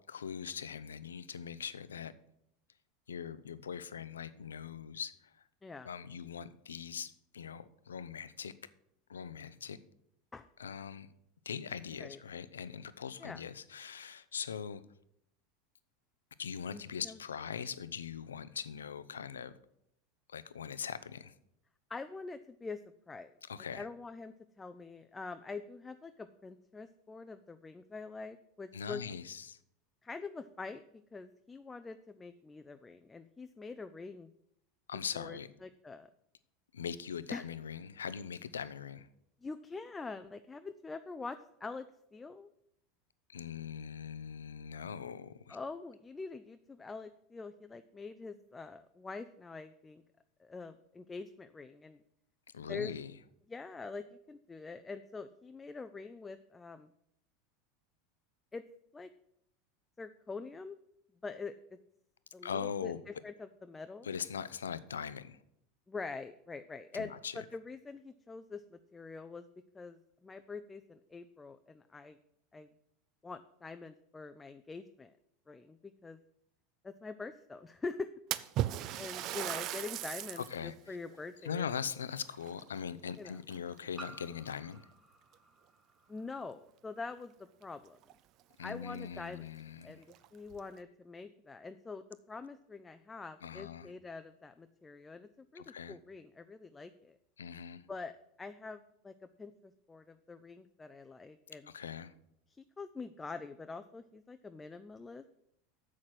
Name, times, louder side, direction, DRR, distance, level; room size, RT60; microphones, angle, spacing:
voice 1, 0.1-2.1 3.1-5.3 5.8-8.5 9.1-9.8 10.6-11.1 11.5-14.8 16.4-19.5 20.3-21.3 23.4-23.9 28.7-29.6 34.9-35.5 36.7-39.1 43.3-45.6 52.5-53.1 62.4-63.0 64.0-65.4 66.9-67.4 80.4-81.0 81.4-84.9 88.6-90.0 93.4-93.9 95.6-96.0 97.4-97.9 101.7-102.1, left 7 dB, 85° left, 15 dB, 0.5 m, -41 dB
voice 2, 5.6-5.9 10.3-10.5 12.0-12.2 13.2-13.4 16.7-17.2 21.9-22.8 23.1-23.3 23.7-29.0 30.0-34.3 35.1-36.1 37.3-37.4 39.4-41.9 42.1-42.5 45.5-50.0 50.4-52.0 52.7-52.9 53.5-56.9 58.5-58.6 58.9-59.1 60.0-60.8 61.2-61.8 62.3-64.1 65.9-69.4 69.7-72.2 72.5-72.7 73.2-75.1 75.5-76.2 76.8-78.1 79.0-81.7 83.2-83.4 86.1-88.0 88.6-89.5 89.8-90.1 90.3-97.2 97.9-101.7 102.8-105.3, left 4 dB, 15° left, 9 dB, 0.5 m, -45 dB
Splash splatter, 78.3-80.6 81.1-81.2 82.1-83.2 83.5-84.0 84.8-84.9 85.3-85.4 87.6-87.7 88.0-88.1 88.7-88.8 89.2-89.3 90.0-90.6, right 13 dB, 50° right, 0.5 m, -37 dB
sound 1, 84.0-86.4, right 2 dB, 10° right, 2.0 m, -54 dB
7.3 x 6.5 x 7.7 m, 0.76 s
hypercardioid pair, 85°, 0 cm